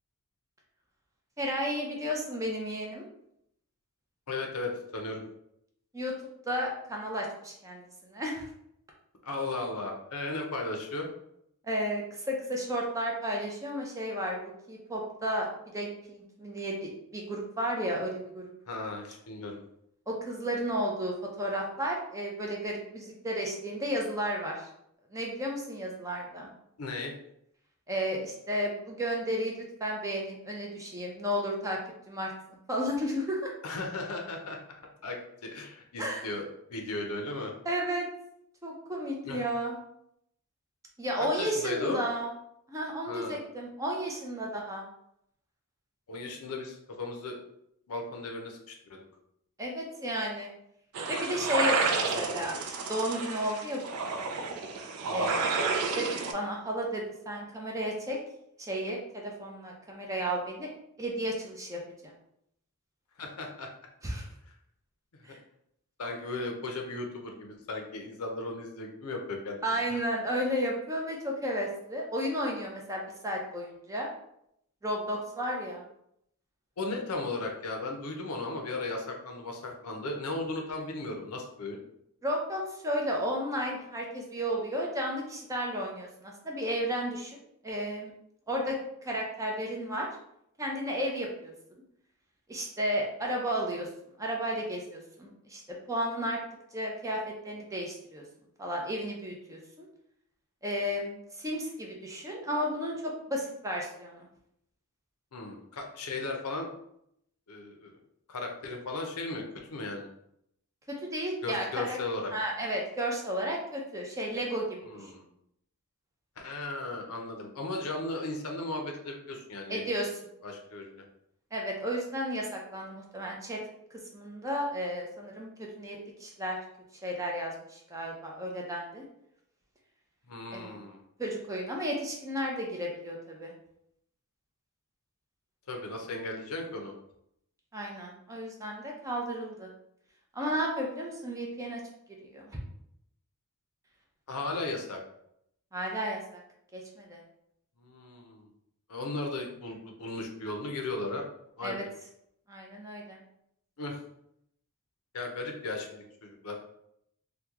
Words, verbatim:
Feraye'yi biliyorsun benim yeğenim. Evet evet tanıyorum. YouTube'da kanal açmış kendisine. Allah Allah. E, ne paylaşıyor? Ee, kısa kısa shortlar paylaşıyor ama şey var bu K-pop'ta Blackpink mi diye bir, bir grup var ya öyle bir grup. Ha hiç bilmiyorum. O kızların olduğu fotoğraflar e, böyle garip müzikler eşliğinde yazılar var. Ne biliyor musun yazılarda? Ne? Ee, işte bu gönderiyi lütfen beğenin, öne düşeyim, ne olur takipçim artsın falan. Takipçi istiyor videoyla öyle mi? Evet, çok komik Hı. ya. Ya on Kaç yaşındaydı yaşında. o? Ha onu Ha, diyecektim. on yaşında daha. on yaşında biz kafamızı balkon demirine sıkıştırıyorduk. Evet yani. Ve bir de şey yapıyor mesela. Doğum günü oldu ya bugün. Ee, dedi ki bana hala dedi sen kameraya çek şeyi telefonla kameraya al beni hediye açılışı yapacağım. Sanki böyle koca bir YouTuber gibi sanki insanlar onu izliyor gibi mi yapıyor kendini? Aynen öyle yapıyor ve çok hevesli. Oyun oynuyor mesela bir saat boyunca. Roblox var ya. O ne tam olarak ya? Ben duydum onu ama bir ara yasaklandı masaklandı. Ne olduğunu tam bilmiyorum. Nasıl bir oyun? Roblox şöyle online herkes üye oluyor. Canlı kişilerle oynuyorsun aslında. Bir evren düşün. Ee, orada karakterlerin var. Kendine ev yapıyorsun. İşte araba alıyorsun. Arabayla geziyorsun. İşte puanın arttıkça kıyafetlerini değiştiriyorsun falan. Evini büyütüyorsun. Ee, Sims gibi düşün ama bunun çok basit versiyonu. Hmm, ka- şeyler falan e, karakterin falan şey mi? Kötü mü yani? Kötü değil Gör, ya. Görsel Karak olarak. ha, evet görsel olarak kötü. Şey Lego gibi düşün. Hmm. Ha, anladım. Ama canlı insanla muhabbet edebiliyorsun yani bildiğin Ediyorsun. başka biriyle. Evet, o yüzden yasaklandı muhtemelen. Chat kısmında e, sanırım kötü niyetli kişiler kötü şeyler yazmış galiba. Öyle dendi. E, Hmm. Çocuk oyunu ama yetişkinler de girebiliyor tabii. Tabii nasıl engelleyeceksin ki onu? Aynen. O yüzden de kaldırıldı. Ama ne yapıyor biliyor musun? V P N açıp giriyor. Hala yasak. Hala yasak. Geçmedi. Hmm. Onlar da bul- bulmuş bir yolunu giriyorlar ha. Vay be. Evet. Aynen öyle. Üh. Ya garip ya şimdiki çocuklar.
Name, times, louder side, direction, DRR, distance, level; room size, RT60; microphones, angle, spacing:
voice 1, 1.4-3.0 5.9-6.1 6.5-8.5 11.7-15.5 15.7-18.4 20.1-24.7 25.1-26.5 27.9-31.8 32.1-32.3 32.7-33.5 36.0-36.2 37.7-38.1 38.6-39.8 41.0-42.3 42.7-44.9 49.6-50.5 51.1-54.1 55.1-55.6 56.0-58.2 58.6-60.7 61.0-62.1 64.0-64.3 65.2-65.4 69.6-74.1 74.8-75.8 82.2-87.4 87.6-88.1 88.5-88.8 89.1-90.1 90.6-91.5 92.5-93.9 94.2-95.6 95.9-96.4 96.7-98.2 98.6-99.9 100.6-104.3 111.0-112.0 112.3-115.1 119.7-120.1 121.5-123.6 123.9-126.6 127.0-129.0 130.5-130.8 131.2-133.5 137.7-139.7 140.3-141.8 142.2-142.6 145.7-146.4 146.7-147.2 151.6-151.8 152.5-153.2, equal, 15° right, -1 dB, 0.5 m, -33 dB
voice 2, 4.3-5.2 9.2-11.1 18.7-19.6 26.8-27.1 33.6-34.8 35.0-37.5 39.2-39.4 41.2-42.0 43.1-43.4 46.1-47.4 47.9-49.0 55.0-55.3 63.2-63.7 65.3-65.4 66.0-70.0 76.8-81.8 105.3-106.7 107.5-107.9 108.3-110.1 111.4-112.3 114.9-115.2 116.4-119.8 120.4-121.0 130.3-131.0 135.7-136.9 144.3-145.0 147.8-148.5 148.9-151.2 151.6-151.9 153.8-154.0 155.1-156.6, left 2 dB, 80° left, 2 dB, 0.6 m, -36 dB
sound 1, 50.9-56.3, right 4 dB, 80° right, 0.4 m, -30 dB
2.9 x 2.2 x 3.5 m, 0.75 s
head